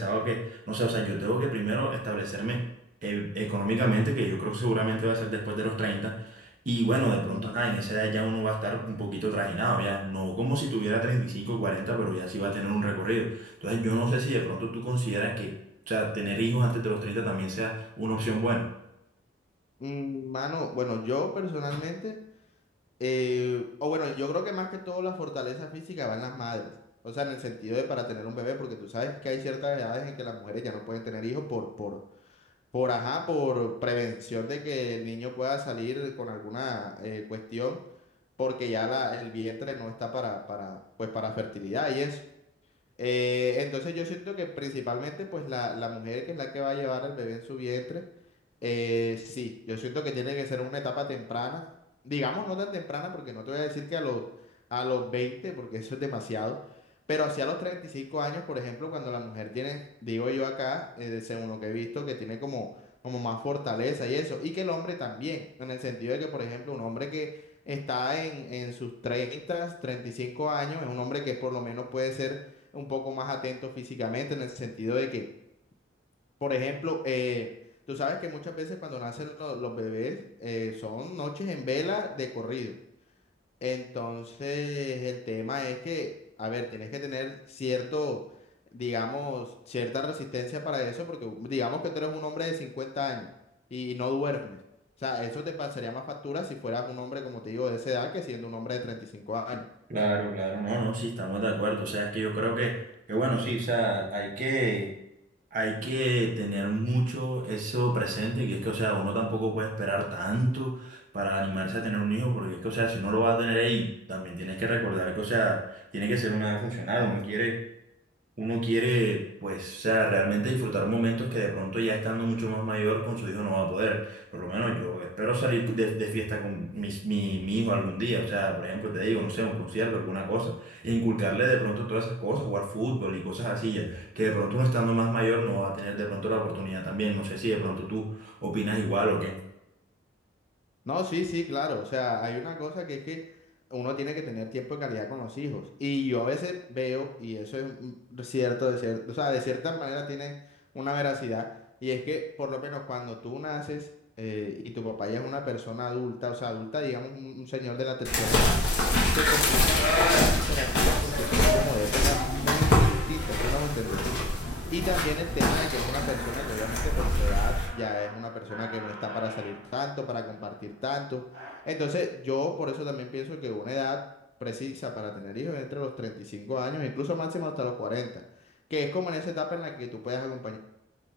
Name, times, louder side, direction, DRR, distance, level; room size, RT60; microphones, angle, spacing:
voice 1, 0.0-2.6 3.0-15.5 15.9-18.6 21.7-21.8 99.9-102.8 103.1-104.9 105.5-117.6 118.4-139.3, right 1 dB, 45° right, 0 dB, 0.8 m, -28 dB
voice 2, 7.3-7.6 19.8-22.2 23.0-26.7 27.0-32.0 32.7-37.8 38.4-42.2 43.0-48.0 48.6-51.6 52.0-54.2 54.7-56.6 57.1-62.7 63.0-67.3 67.7-72.4 72.7-75.2 76.4-77.5 77.9-82.7 83.6-86.1 86.4-88.2 88.7-93.3 93.7-94.6 95.0-99.6 140.9-143.2 143.7-150.3 150.7-151.5 151.8-153.9 154.2-158.5 159.1-164.0 164.7-171.2 171.7-174.0 174.4-178.1 178.7-180.6, left 3 dB, 35° left, 5 dB, 0.3 m, -32 dB
walking on path to sheep, 158.0-167.7, left 1 dB, 60° left, 1.0 m, -25 dB
sound 1, 161.7-161.8 162.2-162.3 162.5-172.0, equal, 65° right, 1.3 m, -45 dB
4.5 x 2.8 x 3.5 m, 0.81 s
head